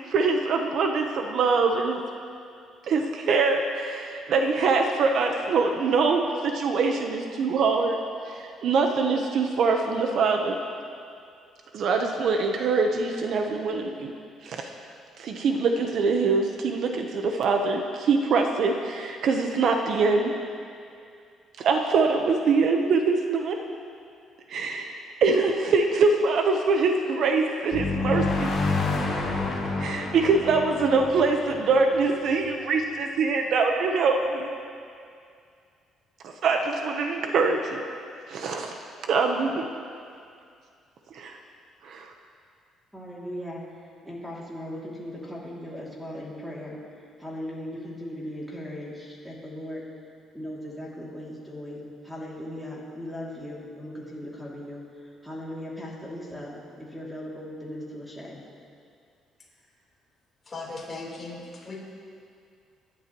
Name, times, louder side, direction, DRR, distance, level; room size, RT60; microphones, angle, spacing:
voice 1, 0.1-2.0 2.9-8.0 8.3-10.6 11.7-14.1 14.4-14.7 15.2-20.3 21.6-23.6 24.5-25.0 25.2-28.5 29.8-34.5 36.2-37.8 38.3-38.8 39.1-39.7 41.1-41.4 41.8-42.1, right 4 dB, 55° right, 4 dB, 0.9 m, -24 dB
sound 1, 27.7-32.3, left 3 dB, 50° left, 4.4 m, -28 dB
voice 2, 42.9-46.9 47.2-49.8 50.3-58.4, left 1 dB, 5° right, -5 dB, 2.7 m, -38 dB
voice 3, 60.4-61.7, left 3 dB, 20° left, -5 dB, 3.7 m, -37 dB
25.0 x 11.5 x 3.1 m, 2.3 s
cardioid pair, 145°, 0 cm